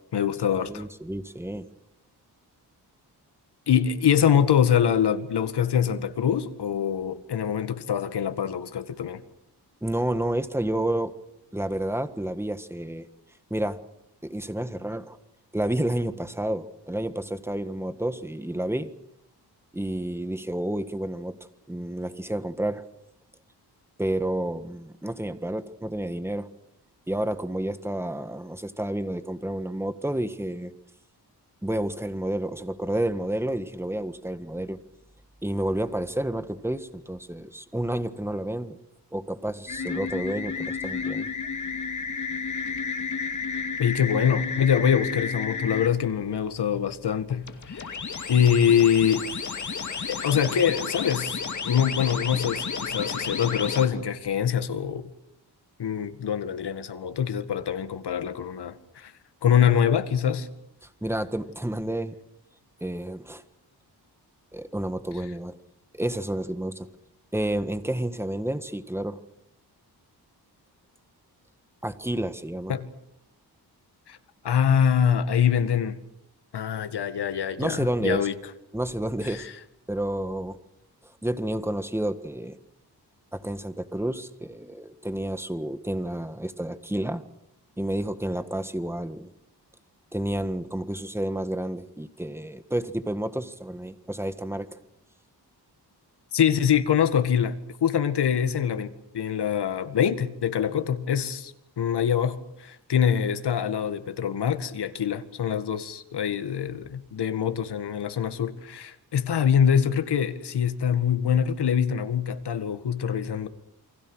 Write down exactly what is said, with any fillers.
Me ha gustado harto. Mm, sí, sí. ¿Y, y esa moto, o sea, la, la, la buscaste en Santa Cruz o en el momento que estabas aquí en La Paz la buscaste también? No, no, esta yo, la verdad, la vi hace, mira, y se me hace raro. La vi el año pasado. El año pasado estaba viendo motos y, y la vi y dije, uy, qué buena moto. mm, La quisiera comprar, pero mm, no tenía plata, no tenía dinero. Y ahora como ya estaba, o sea, estaba viendo de comprar una moto, dije, voy a buscar el modelo. O sea, me acordé del modelo y dije, lo voy a buscar el modelo. Y me volvió a aparecer el marketplace, entonces un año que no la ven, o capaz es el otro dueño que la está vendiendo. Y qué bueno. Mira, voy a buscar esa moto. La verdad es que me, me ha gustado bastante. Y, o sea, ¿qué? ¿Sabes? No, bueno, no sé si quizás si sepas, pero ¿sabes en qué agencias o mm, dónde venderían esa moto? Quizás para también compararla con una, con una nueva, quizás. Mira, te, te mandé eh, eh, una moto buena igual. Esas son las que me gustan. Eh, ¿en qué agencia venden? Sí, claro. Aquila se llama. Ah, ahí venden. Ah, ya, ya, ya, No sé ya. dónde Ya es, ubico. no sé dónde es, pero yo tenía un conocido que acá en Santa Cruz que tenía su tienda esta de Aquila y me dijo que en La Paz igual tenían como que su sede más grande y que todo este tipo de motos estaban ahí, o sea, esta marca. Sí, sí, sí, conozco Aquila. Justamente es en la, vein- en la veinte de Calacoto. Es mm, ahí abajo. Tiene, está al lado de Petrol Max y Aquila. Son las dos ahí de, de- de motos en, en la zona sur. Estaba viendo esto, creo que sí está muy buena. Creo que la he visto en algún catálogo, justo revisando.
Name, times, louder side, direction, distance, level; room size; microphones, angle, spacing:
voice 1, 0.1-0.8 3.7-9.2 43.8-47.9 48.3-49.2 50.1-51.4 51.6-55.1 55.8-59.1 59.4-60.5 72.7-72.9 74.1-74.2 74.4-76.0 76.5-78.3 79.2-79.5 96.3-113.5, left 8 dB, 75° left, 1.9 m, -24 dB
voice 2, 0.6-1.7 9.8-11.1 11.5-13.1 13.5-13.8 14.2-15.2 15.5-18.9 19.7-21.4 21.7-22.8 24.0-26.5 27.1-30.7 31.6-34.8 35.4-38.8 39.1-41.3 61.0-62.2 62.8-63.4 64.5-65.6 65.9-66.9 67.3-69.2 71.8-72.7 77.6-78.3 78.7-79.5 79.9-80.6 81.0-82.6 83.3-87.2 87.8-89.3 90.1-94.7, right 1 dB, 5° right, 1.6 m, -30 dB
Mellotron spacey bleeps, 39.7-45.9 47.4-53.9, left 5 dB, 45° left, 2.6 m, -32 dB
29.0 x 24.0 x 6.4 m
wide cardioid pair, 115°, 40 cm